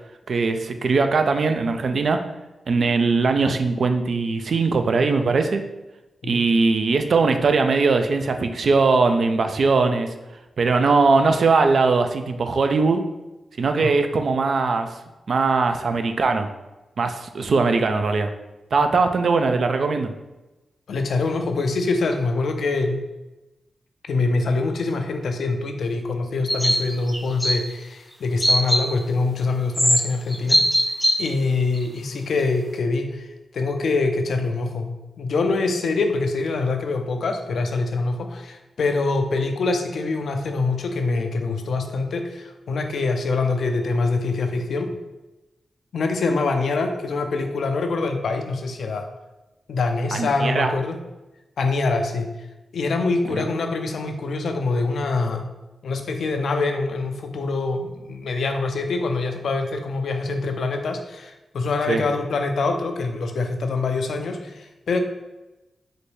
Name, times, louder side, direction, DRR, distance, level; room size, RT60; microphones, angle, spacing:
voice 1, 0.3-2.2 2.7-5.6 6.2-10.1 10.6-13.0 13.6-14.9 15.3-16.5 17.0-18.3 18.7-20.1 50.1-50.7 53.3-53.4 61.9-62.0, right 4 dB, 65° right, 7 dB, 0.3 m, -20 dB
voice 2, 20.9-23.0 24.1-30.6 31.2-45.0 45.9-49.1 49.7-51.0 51.6-52.3 52.7-55.5 55.8-65.0, left 3 dB, 75° left, 5 dB, 0.4 m, -24 dB
sound 1, 26.5-26.8 27.1-27.6 28.4-28.9 29.7-30.0 30.3-31.2 31.8-31.9, equal, 5° left, 0.7 m, -19 dB
4.0 x 2.2 x 3.2 m, 1.0 s
supercardioid pair, 40°, 0 cm